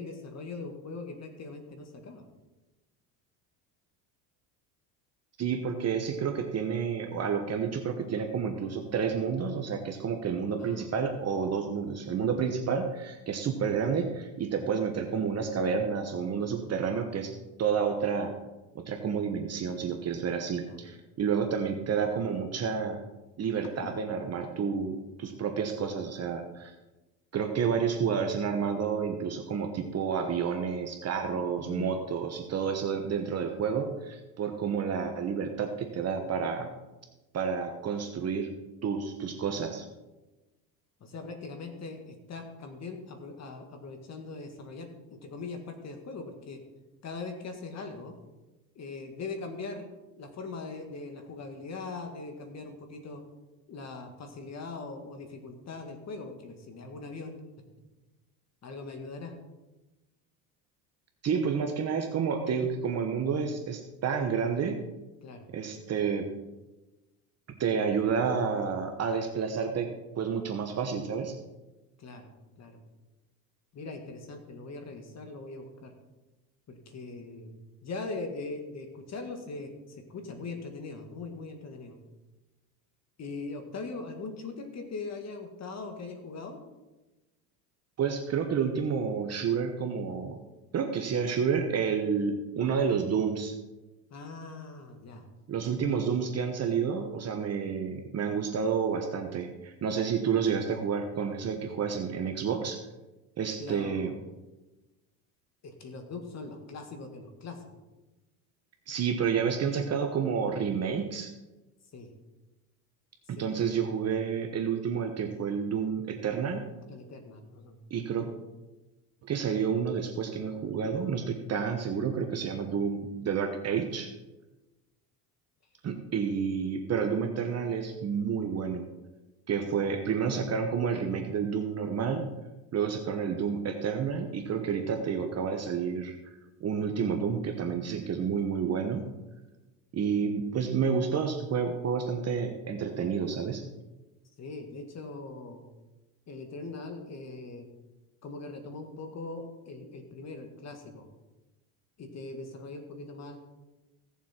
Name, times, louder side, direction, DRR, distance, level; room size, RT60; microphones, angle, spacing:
voice 1, 0.0-2.2 10.6-10.9 20.7-20.8 31.6-32.0 41.0-46.6 47.0-48.2 48.8-53.2 53.7-57.4 58.6-59.4 62.3-62.7 65.2-65.5 72.0-72.8 73.7-75.9 76.7-77.5 77.8-82.0 83.2-86.6 94.1-95.3 103.6-104.1 105.6-107.8 111.9-112.1 113.3-113.6 116.9-117.8 144.4-145.6 146.3-147.7 148.2-151.1 152.0-153.4, left 3 dB, 40° left, 5 dB, 1.9 m, -41 dB
voice 2, 5.4-17.3 17.6-18.3 18.7-23.0 23.4-26.7 27.3-36.7 37.3-38.5 38.8-39.9 61.2-64.8 65.5-66.3 67.6-69.9 70.2-71.4 88.0-90.4 90.7-93.5 95.5-102.8 103.4-104.1 108.9-111.3 113.3-116.6 117.9-118.3 119.2-124.1 125.8-128.9 129.5-132.2 132.7-139.1 139.9-143.6, right 6 dB, 35° right, 4 dB, 1.2 m, -30 dB
16.5 x 7.2 x 4.4 m, 1.1 s
supercardioid pair, 105°, 42 cm